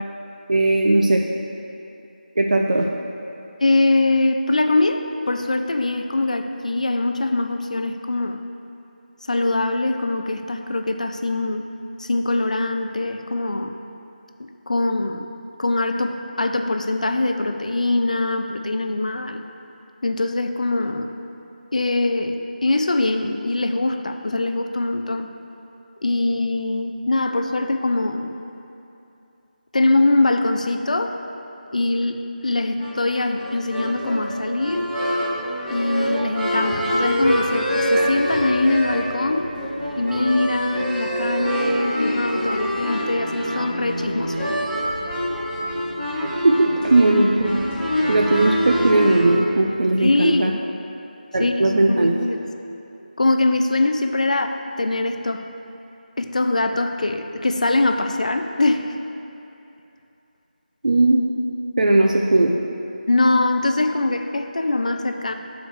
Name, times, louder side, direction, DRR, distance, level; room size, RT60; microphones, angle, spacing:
voice 1, 0.5-1.2 2.4-2.9 46.4-47.5 48.1-50.5 51.3-52.1 60.8-61.3 61.8-62.5, right 2 dB, 55° right, 1 dB, 0.5 m, -18 dB
voice 2, 3.6-8.4 9.3-11.7 12.0-13.7 14.7-15.3 15.6-19.4 20.0-21.1 21.7-25.3 26.0-28.4 29.7-31.2 31.7-34.8 35.7-39.5 40.0-44.4 50.0-50.5 51.4-52.4 53.2-55.5 56.2-58.9 63.1-65.3, left 2 dB, 50° left, 6 dB, 0.4 m, -22 dB
sound 1, 32.8-49.4, equal, 10° left, 0.9 m, -25 dB
6.4 x 4.6 x 6.4 m, 2.8 s
figure-of-eight pair, 175°, 5 cm